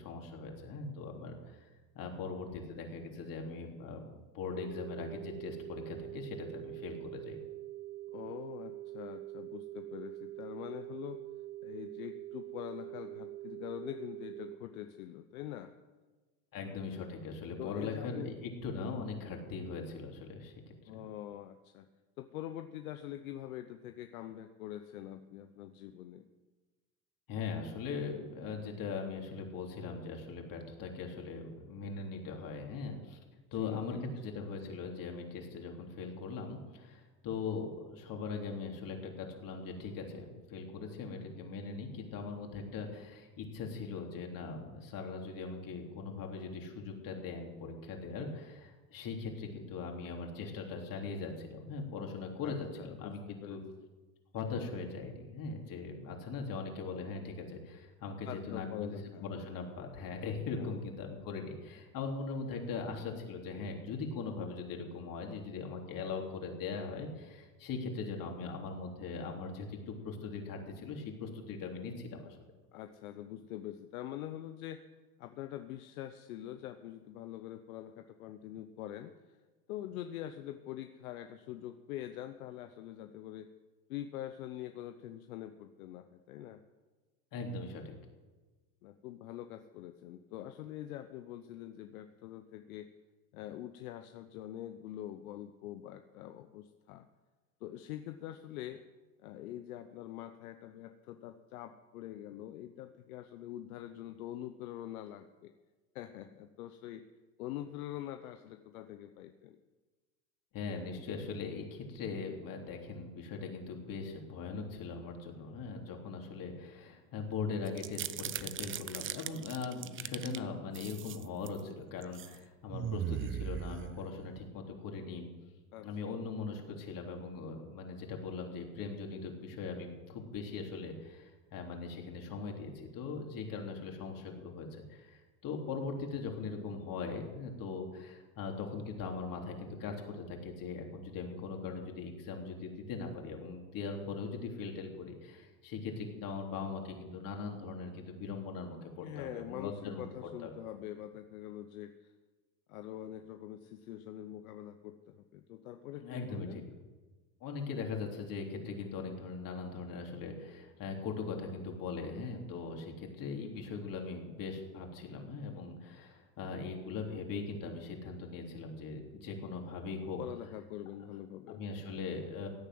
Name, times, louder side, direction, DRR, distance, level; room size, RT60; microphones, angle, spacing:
voice 1, 0.0-1.7 2.0-4.1 4.3-7.4 16.5-20.5 20.9-21.0 27.3-33.2 33.5-53.6 54.3-72.4 87.3-88.0 110.5-125.3 125.8-150.0 150.4-150.5 156.0-156.6 157.4-170.2 171.5-172.5, left 4 dB, 50° left, 2 dB, 3.6 m, -40 dB
sound 1, 4.5-14.6, right 16 dB, 65° right, 1.0 m, -45 dB
voice 2, 8.1-11.2 11.6-15.7 16.6-16.8 17.6-18.3 20.9-21.9 22.2-26.3 33.5-34.3 52.4-53.6 58.2-59.3 60.5-60.8 72.7-74.8 75.2-79.1 79.7-83.5 83.9-86.6 88.8-92.9 93.3-97.1 97.6-98.8 99.2-105.5 105.9-107.0 107.4-109.6 125.7-126.2 149.0-152.1 152.7-156.6 170.2-171.6, left 12 dB, 75° left, 8 dB, 1.0 m, -44 dB
sound 2, 117.7-120.4 120.7-121.6 122.0-122.3 122.7-124.3, right 10 dB, 30° right, 0.6 m, -39 dB
16.5 x 9.1 x 7.9 m, 1.3 s
hypercardioid pair, 90°, 43 cm